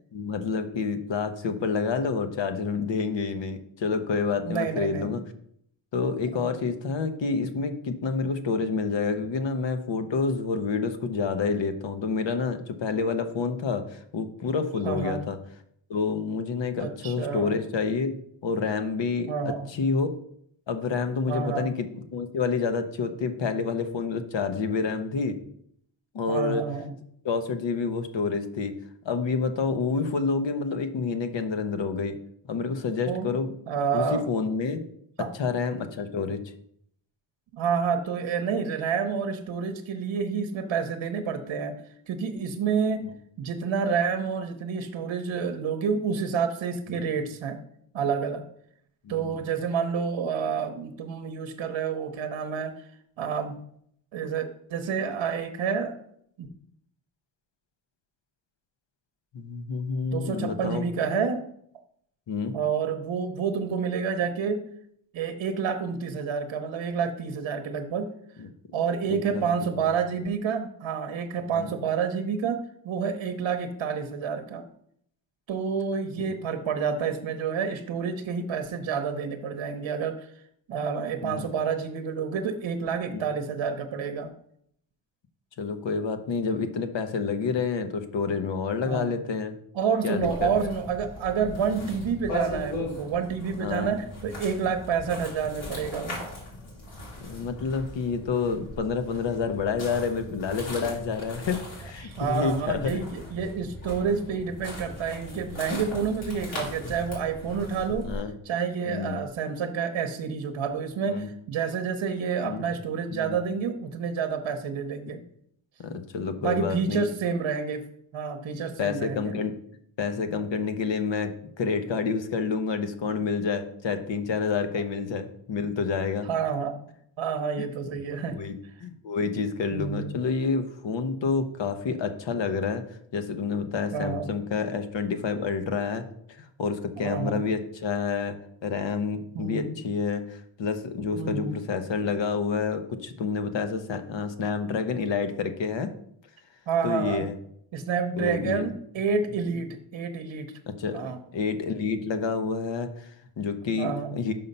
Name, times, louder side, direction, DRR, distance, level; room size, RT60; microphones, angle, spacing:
voice 1, 0.1-5.2 5.9-15.4 15.9-18.1 18.4-20.1 20.7-21.9 22.1-25.4 26.1-26.6 27.2-28.8 29.0-32.2 32.5-33.5 33.9-34.8 35.2-36.4 47.0-47.1 49.0-49.4 59.3-60.8 62.3-62.5 68.4-68.5 69.1-69.7 71.5-71.7 76.2-76.3 81.2-81.5 83.1-83.4 85.6-89.6 90.0-90.5 93.6-93.9 97.2-103.0 105.7-105.8 106.7-106.9 108.0-108.3 108.8-109.2 111.0-111.3 112.4-112.7 113.1-113.4 115.8-117.0 118.8-119.5 120.0-126.3 128.2-132.8 133.1-145.9 146.8-147.4 148.1-148.6 150.7-151.0 151.3-154.3, left 5 dB, 65° left, 8 dB, 0.9 m, -28 dB
voice 2, 4.4-5.2 6.3-6.5 14.8-15.2 16.8-17.6 19.3-19.7 21.3-21.7 26.3-26.9 33.1-33.3 33.7-34.2 35.2-35.3 37.5-41.7 42.1-43.1 43.4-47.6 47.9-48.4 49.1-52.8 53.2-53.6 54.1-56.0 56.4-56.5 60.1-61.4 62.5-64.6 65.1-68.1 68.7-74.7 75.5-80.3 80.7-84.3 88.8-89.1 89.7-96.2 102.0-108.1 108.5-115.2 116.4-117.9 118.1-119.4 126.3-126.7 127.2-128.4 129.7-130.1 133.9-134.3 137.0-137.4 139.3-139.7 141.2-141.6 146.7-147.3 147.7-150.5 150.9-151.2 153.8-154.2, right 6 dB, 65° right, 7 dB, 0.9 m, -29 dB
sound 1, 90.2-108.2, left 1 dB, 85° left, 3.5 m, -39 dB
5.6 x 5.6 x 5.4 m, 0.69 s
cardioid pair, 90°, 48 cm